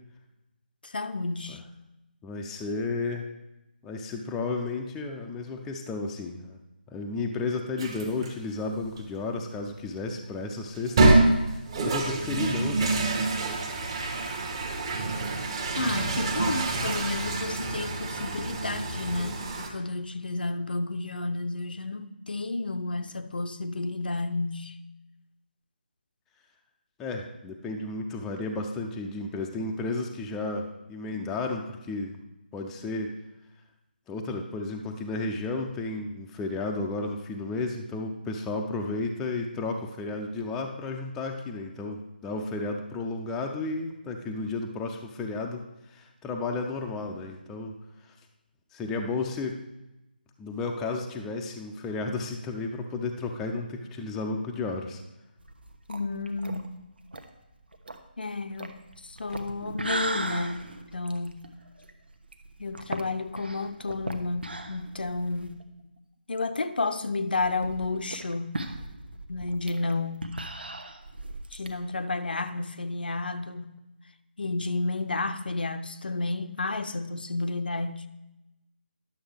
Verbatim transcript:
Saúde. Vai ser, vai ser provavelmente a mesma questão, assim. A minha empresa até liberou utilizar banco de horas, caso quisesse, para essa sexta. Eu vou preferir não, né? Ah, que bom, pelo menos você tem possibilidade, né? De poder utilizar o banco de horas. Eu já não tenho essa possibilidade. É, depende muito, varia bastante aí de empresa. Tem empresas que já emendaram, porque pode ser outra, por exemplo, aqui na região tem um feriado agora no fim do mês, então o pessoal aproveita e troca o feriado de lá para juntar aqui, né? Então dá o feriado prolongado e aqui no dia do próximo feriado trabalha normal, né? Então seria bom se no meu caso tivesse um feriado assim também para poder trocar e não ter que utilizar banco de horas. Hum, é, eu sou mãe, né? Então, eu trabalho como autônoma. Então, eu até posso me dar ao luxo, né, de não, de não trabalhar no feriado e de emendar feriados também. Há essa possibilidade.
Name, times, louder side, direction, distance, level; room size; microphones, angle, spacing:
voice 1, 0.8-1.6 15.8-24.8 55.9-56.8 58.2-60.7 60.9-61.5 62.6-65.7 66.3-68.7 69.3-70.4 71.5-73.9 74.4-78.0, left 3 dB, 65° left, 0.6 m, -31 dB
voice 2, 2.2-3.3 3.8-6.6 6.9-13.1 27.0-32.2 32.5-33.2 34.1-48.1 48.7-49.6 50.4-55.0, left 3 dB, 10° left, 0.4 m, -33 dB
Woman vomiting into toilet, 7.8-8.3 9.0-9.1 10.8-19.7, right 2 dB, 30° right, 1.1 m, -26 dB
Drinking Sounds, 55.4-65.6 66.0-66.1 66.4-66.5 67.2-71.7, right 2 dB, 70° right, 1.0 m, -38 dB
11.0 x 7.0 x 3.4 m
figure-of-eight pair, 150°, 6 cm